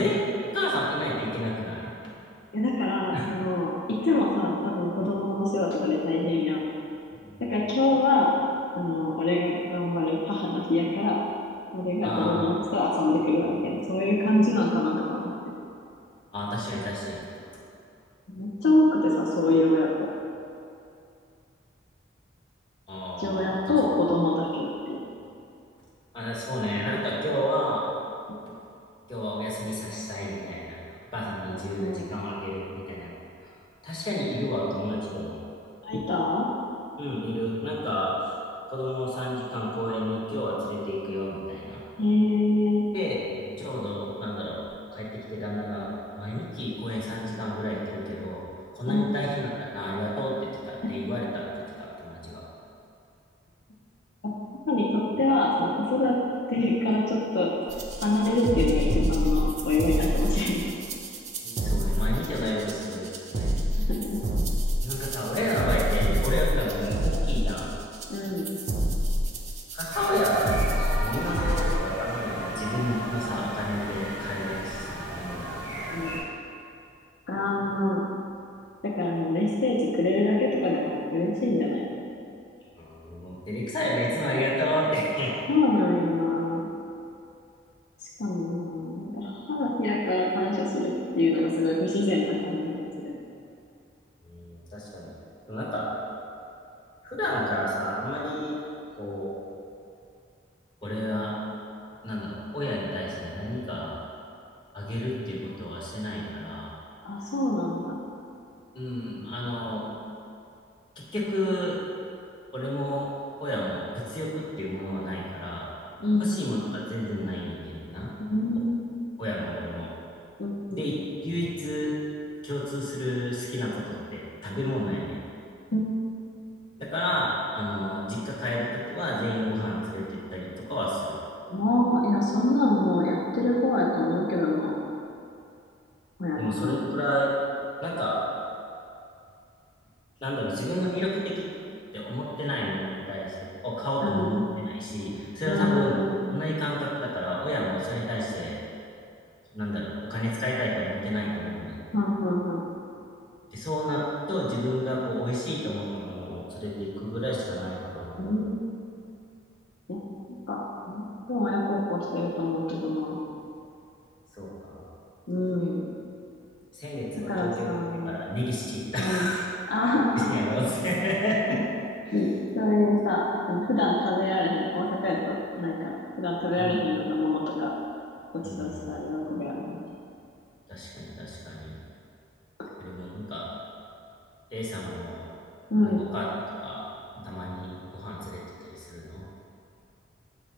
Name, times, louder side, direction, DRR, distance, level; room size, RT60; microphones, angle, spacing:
voice 1, 0.0-1.9 3.1-3.3 7.2-7.4 12.0-12.5 16.3-17.2 22.9-23.6 26.1-27.8 29.1-30.8 31.1-33.1 33.4-33.5 33.8-35.4 37.0-38.1 38.7-41.8 42.9-43.2 43.6-44.6 44.9-45.9 46.2-48.4 48.8-51.4 51.8-52.4 61.4-63.5 64.8-67.7 69.7-70.5 70.9-75.5 82.8-85.3 94.2-95.1 95.5-95.9 97.0-98.6 98.9-99.3 100.8-101.3 102.0-104.0 104.7-106.7 108.7-109.9 111.0-111.8 112.5-113.1 113.4-115.7 116.2-118.1 119.2-119.9 120.7-120.9 121.2-122.0 122.4-125.2 126.8-131.2 136.4-137.3 137.8-138.2 140.2-141.5 141.9-143.4 143.6-145.9 146.3-148.6 149.5-151.8 153.5-154.0 154.3-158.4 164.4-164.8 166.7-167.7 168.0-169.5 169.8-171.6 172.0-172.2 176.5-176.8 178.4-178.8 180.7-181.8 182.8-183.5 184.5-185.3 185.8-186.2 186.6-186.8 187.1-189.2, left 1 dB, 25° left, -6 dB, 1.1 m, -31 dB
voice 2, 2.5-6.7 7.5-8.3 8.7-11.2 11.7-15.3 18.3-20.1 23.2-25.0 28.3-28.4 31.5-32.1 35.8-36.5 42.0-42.9 48.9-49.1 50.8-50.9 54.7-56.1 56.5-57.5 58.0-60.7 63.9-64.2 68.1-68.5 75.9-76.2 77.3-78.1 79.0-81.8 85.5-86.7 88.0-93.2 107.0-107.9 116.0-116.4 118.2-118.8 120.4-120.8 125.7-125.8 131.5-134.7 136.2-136.9 144.0-144.3 145.5-146.2 151.9-152.6 158.2-158.5 159.9-160.6 160.9-161.0 161.3-163.2 165.3-165.8 167.3-168.2 169.0-169.3 169.7-170.5 172.1-177.7 178.3-179.8 182.6-182.7 185.7-186.0, left 2 dB, 60° left, -4 dB, 0.6 m, -25 dB
sound 1, 57.7-71.8, equal, 40° right, 0.4 m, -27 dB
sound 2, 69.9-76.2, equal, 80° right, 1.2 m, -34 dB
7.6 x 3.1 x 4.0 m, 2.5 s
head